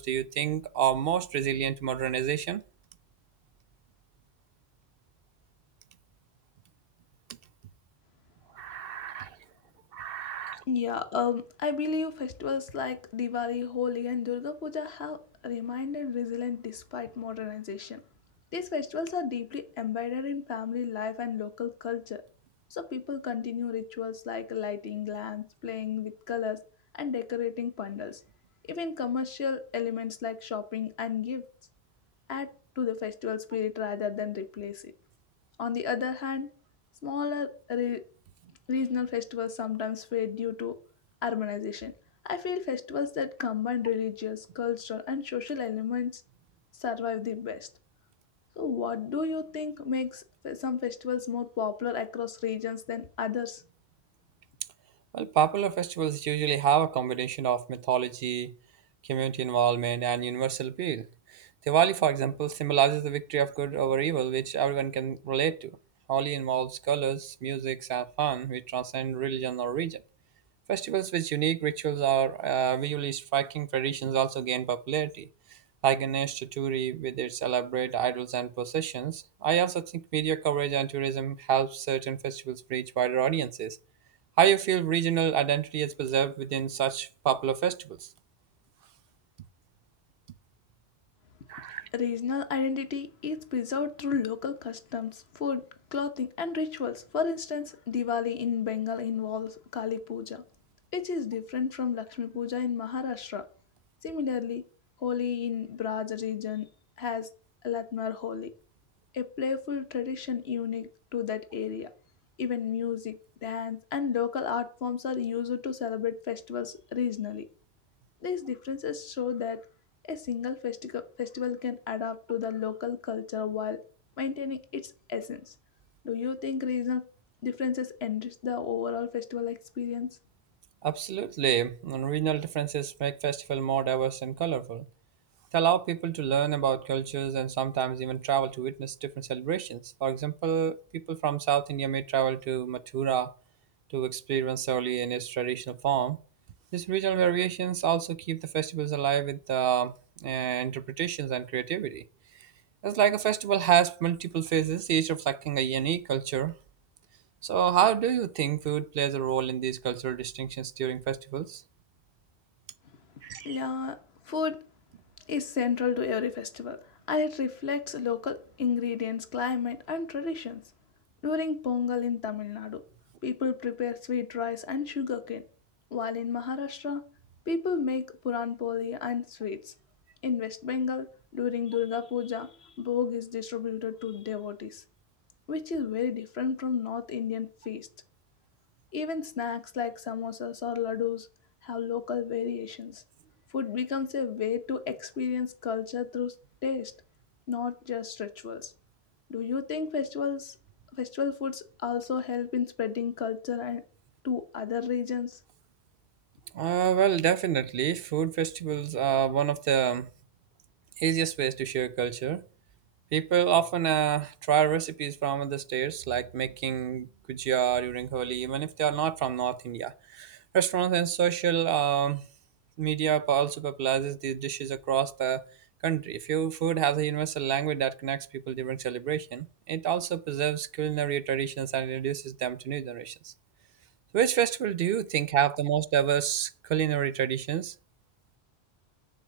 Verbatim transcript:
do you think are most resilient to modernization? Yeah, um, I believe festivals like Diwali, Holi, and Durga Puja have remained resilient despite modernization. These festivals are deeply embedded in family life and local culture, so people continue rituals like lighting lamps, playing with colors, and decorating pandals. Even commercial elements like shopping and gifts add to the festival spirit rather than replace it. On the other hand, smaller re- regional festivals sometimes fade due to urbanization. I feel festivals that combine religious, cultural, and social elements survive the best. So, what do you think makes fe- some festivals more popular across regions than others? Well, popular festivals usually have a combination of mythology, community involvement, and universal appeal. Diwali, for example, symbolizes the victory of good over evil, which everyone can relate to. Holi involves colors, music, and fun, which transcend religion or region. Festivals with unique rituals or uh, visually striking traditions also gain popularity, like Ganesh Chaturthi with its elaborate idols and processions. I also think media coverage and tourism helps certain festivals reach wider audiences. How you feel regional identity is preserved within such popular festivals? Regional identity is preserved through local customs, food, clothing, and rituals. For instance, Diwali in Bengal involves Kali Puja, which is different from Lakshmi Puja in Maharashtra. Similarly, Holi in Braj region has Latmar Holi, a playful tradition unique to that area. Even music, dance, and local art forms are used to celebrate festivals regionally. These differences show that a single festi- festival can adapt to the local culture while maintaining its essence. Do you think regional differences enrich the overall festival experience? Absolutely. And regional differences make festival more diverse and colorful. It allows people to learn about cultures and sometimes even travel to witness different celebrations. For example, people from South India may travel to Mathura to experience Holi in its traditional form. These regional variations also keep the festivals alive with uh, uh, interpretations and creativity. It's like a festival has multiple phases, each reflecting a unique culture. So, how do you think food plays a role in these cultural distinctions during festivals? Yeah, food is central to every festival and it reflects local ingredients, climate, and traditions. During Pongal in Tamil Nadu, people prepare sweet rice and sugarcane, while in Maharashtra, people make puran poli and sweets. In West Bengal, during Durga Puja, bhog is distributed to devotees, which is very different from North Indian feast. Even snacks like samosas or laddus have local variations. Food becomes a way to experience culture through taste, not just rituals. Do you think festivals festival foods also help in spreading culture and to other regions? Uh, well, definitely. Food festivals are one of the easiest ways to share culture. People often uh, try recipes from other states, like making gujia during Holi, even if they are not from North India. Restaurants and social um, media also popularizes these dishes across the country. If your food has a universal language that connects people during celebration, it also preserves culinary traditions and introduces them to new generations. Which festival do you think have the most diverse culinary traditions?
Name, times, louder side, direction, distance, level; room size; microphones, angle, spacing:
voice 1, 0.0-2.6 8.5-9.4 9.9-10.6 55.1-58.5 59.0-61.1 61.3-65.7 66.1-70.0 70.7-75.3 75.8-79.8 80.1-83.8 84.4-88.0 91.5-91.9 130.8-134.9 135.5-140.8 141.1-143.3 143.9-146.2 146.7-149.9 150.2-152.0 152.8-156.5 157.4-161.6 163.2-163.6 206.5-210.1 211.0-212.4 213.1-222.3 222.8-225.4 225.8-233.3 234.1-237.7, right 9 dB, 65° right, 0.7 m, -28 dB
voice 2, 10.7-18.0 18.5-22.2 22.7-26.6 26.9-28.2 28.7-31.4 32.3-32.5 32.8-34.8 35.6-36.5 37.0-38.0 38.7-40.7 41.2-41.9 42.2-46.2 46.8-47.7 48.6-53.6 91.9-95.6 95.9-100.4 100.9-103.4 104.0-104.6 105.0-106.7 107.0-107.3 107.6-108.5 109.1-111.9 112.4-117.4 118.2-119.6 120.1-123.8 124.2-125.5 126.0-127.1 127.4-130.2 163.4-164.0 164.2-164.6 165.3-166.8 167.1-170.6 171.2-172.8 173.2-175.4 175.9-177.0 177.5-179.7 180.2-181.1 181.3-184.8 185.5-187.9 188.9-191.3 191.6-193.0 193.5-196.3 196.6-196.9 197.5-198.7 199.3-200.5 200.9-203.8 204.2-205.4, left 6 dB, 75° left, 1.3 m, -32 dB
6.8 x 6.4 x 7.7 m
omnidirectional pair, 1.1 m